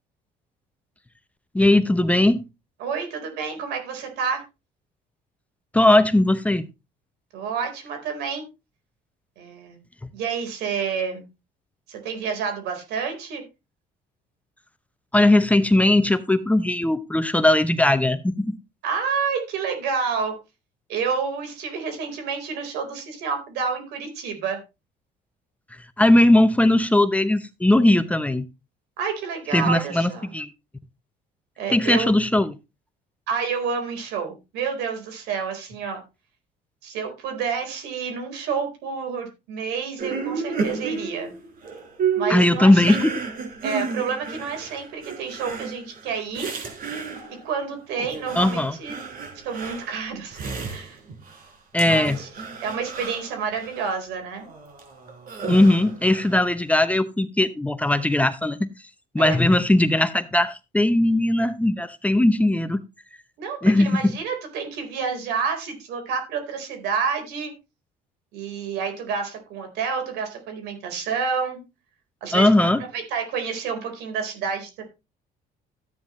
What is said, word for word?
E aí, tudo bem? Oi, tudo bem? Como é que você tá? Tô ótimo, e você? Tô ótima também. E aí, você você tem viajado bastante? Olha, recentemente eu fui pro Rio, pro show da Lady Gaga. Ai, que legal! Eu estive recentemente no show do System of Down em Curitiba. Aí meu irmão foi no show deles no Rio também. Ai, que Teve legal, na olha semana só. seguinte. O que É, que você achou do eu, show? ai, eu amo em show. Meu Deus do céu, assim, ó. Se eu pudesse ir num show por mês, eu com certeza iria. Ah, Mas eu não é também. sempre. É, o problema é que não é sempre que tem show que a gente quer ir, e quando tem, Aham. normalmente são muito caros. É, Mas é uma experiência maravilhosa, né? uhum. Esse da Lady Gaga eu fui porque, bom, tava de graça, né? Mas É. mesmo assim, de graça, gastei, menina, gastei um dinheiro. Não, porque imagina, tu tem que viajar, se deslocar para outra cidade, e aí tu gasta com hotel, tu gasta com alimentação. Às vezes para Aham. aproveitar e conhecer um pouquinho da cidade. tu-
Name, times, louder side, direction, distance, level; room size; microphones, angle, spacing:
voice 1, 1.5-2.4 5.7-6.7 15.1-18.6 26.0-28.5 29.5-30.5 31.7-32.6 42.3-43.1 48.3-48.8 51.7-52.2 55.5-58.7 59.1-62.8 63.6-64.1 72.3-72.8, left 1 dB, 10° left, 0.8 m, -19 dB
voice 2, 2.8-4.4 7.3-8.4 9.4-9.8 10.1-11.2 11.9-13.4 18.8-20.3 20.9-24.6 29.0-30.3 31.6-32.1 33.3-36.0 36.8-41.3 42.2-43.0 43.6-46.5 47.4-49.0 49.4-50.4 50.7-51.0 51.8-52.3 52.6-54.5 59.2-59.4 63.4-67.5 68.3-71.6 72.2-72.5 72.9-74.8, right 6 dB, 90° right, 4.3 m, -29 dB
sound 1, 40.0-47.5 48.0-51.5 51.8-53.8 54.4-56.5, right 5 dB, 55° right, 4.6 m, -32 dB
13.0 x 9.2 x 3.2 m
cardioid pair, 110°, 17 cm